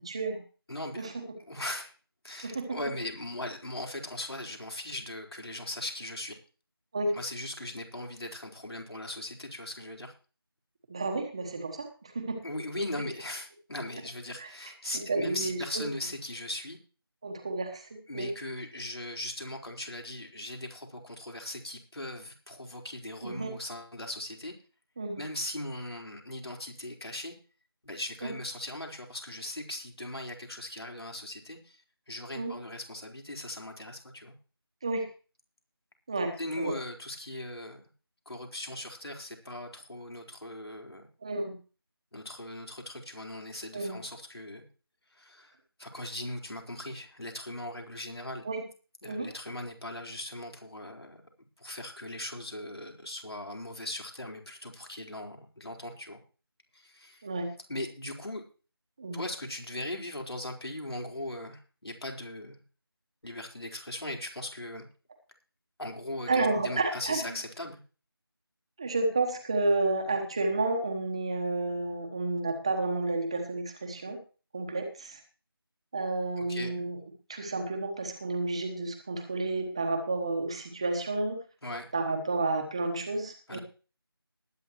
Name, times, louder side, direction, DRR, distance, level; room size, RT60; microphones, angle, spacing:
voice 1, 0.7-1.1 1.5-1.9 2.2-6.4 7.1-10.1 12.4-16.8 18.1-24.5 25.2-27.4 27.8-34.3 36.4-37.8 38.3-41.1 42.1-44.7 45.1-48.5 49.0-51.2 51.6-56.2 56.7-57.2 57.7-58.4 59.1-62.6 63.2-64.8 65.8-67.8 76.4-76.7 81.6-81.9 83.5-83.6, left 1 dB, 85° left, 1 dB, 4.3 m, -39 dB
voice 2, 2.4-2.8 6.9-7.1 10.9-12.4 14.4-14.5 14.9-15.8 17.2-18.3 23.2-23.5 25.0-25.2 28.2-28.3 32.3-32.5 34.8-35.1 36.1-36.7 41.2-41.5 43.7-44.0 48.4-48.6 49.1-49.3 57.2-57.5 59.0-59.2 66.3-67.4 68.8-74.2 74.5-75.2 75.9-77.0 77.3-81.4 81.9-83.6, right 2 dB, 15° right, 5 dB, 1.1 m, -31 dB
20.0 x 9.7 x 3.1 m, 0.36 s
figure-of-eight pair, 175°, 13 cm